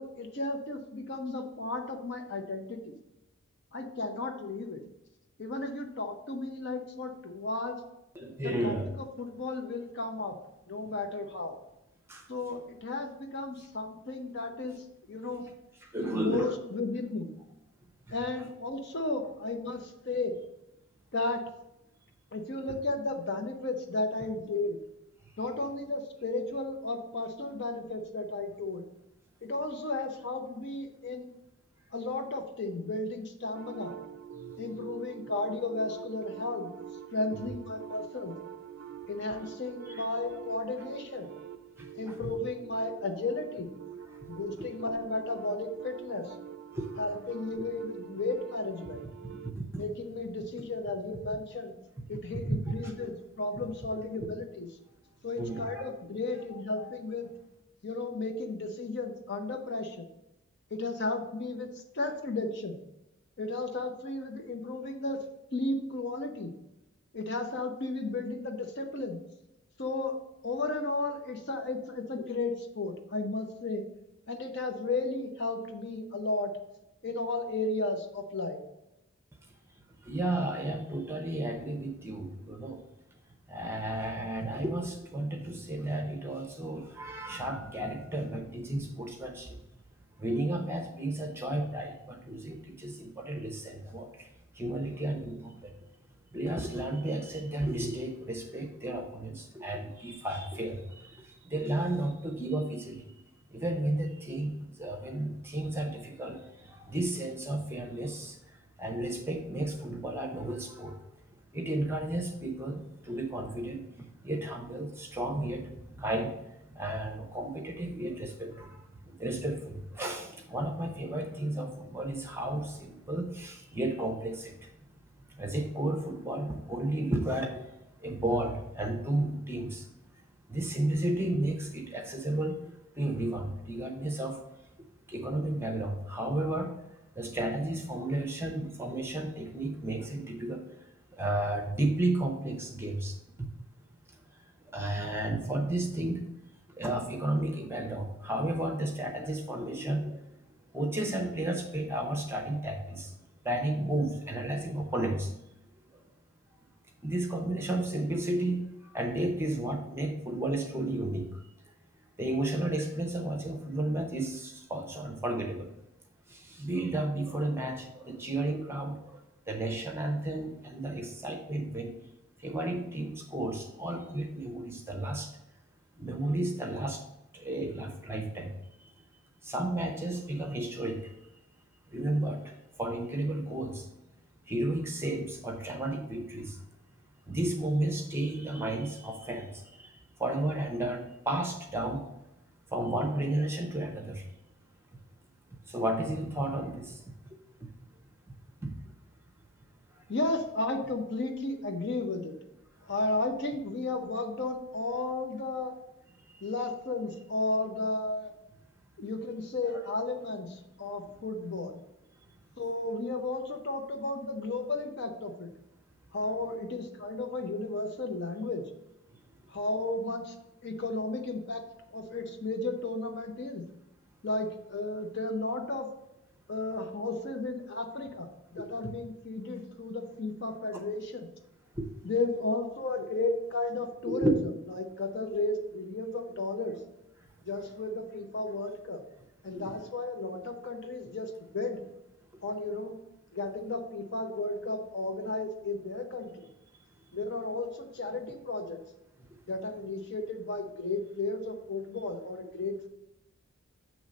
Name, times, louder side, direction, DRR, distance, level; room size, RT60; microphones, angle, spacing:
voice 1, 0.0-2.9 3.7-4.8 5.4-7.8 8.4-10.3 10.7-11.6 12.3-15.5 16.0-17.3 18.1-20.4 21.1-21.4 22.3-24.8 25.4-28.8 29.4-31.3 31.9-33.9 34.6-36.7 37.1-38.4 39.1-41.3 41.9-43.7 44.3-46.3 47.0-49.0 49.8-51.8 52.1-54.7 55.2-57.3 57.8-60.1 60.7-62.8 63.4-65.2 65.5-66.5 67.1-69.2 69.8-70.1 70.4-73.8 74.3-76.5 77.0-78.6 200.1-202.4 202.9-205.7 206.4-208.3 209.0-211.8 212.6-215.5 216.1-218.6 219.5-220.3 220.6-221.6 221.9-223.6 224.2-225.9 226.5-231.3 232.0-234.3 234.7-236.8 237.5-239.0 239.4-241.8 242.4-243.0 243.3-246.5 247.1-248.8 249.5-252.9, left 2 dB, 50° left, 5 dB, 0.7 m, -34 dB
voice 2, 8.1-8.9 12.1-12.3 15.8-16.5 34.4-34.6 39.9-40.0 41.8-42.3 46.7-46.9 47.6-47.7 49.2-49.8 52.1-53.1 55.4-55.9 56.8-56.9 80.0-82.8 83.5-89.6 90.2-94.3 94.5-95.7 96.3-103.2 103.5-111.0 111.5-124.8 125.3-127.7 128.0-129.9 130.5-132.6 133.0-134.4 135.1-136.7 137.2-143.5 144.7-146.2 146.7-150.2 150.7-153.2 153.4-155.3 155.9-156.0 157.0-161.3 162.2-165.7 166.3-169.2 169.5-172.0 172.4-175.3 176.0-177.0 177.3-178.9 179.4-181.1 181.9-183.9 184.5-186.6 187.3-192.1 192.7-194.3 195.7-197.0 197.6-197.7 198.6-198.8 199.9-200.0 206.3-206.4 228.6-228.9 231.7-231.9 234.0-234.3 239.5-239.8 249.3-249.4, right 1 dB, 10° right, 2 dB, 0.7 m, -33 dB
sound 1, 33.5-49.5, right 8 dB, 50° right, 0.3 m, -46 dB
7.8 x 3.1 x 5.1 m, 0.89 s
head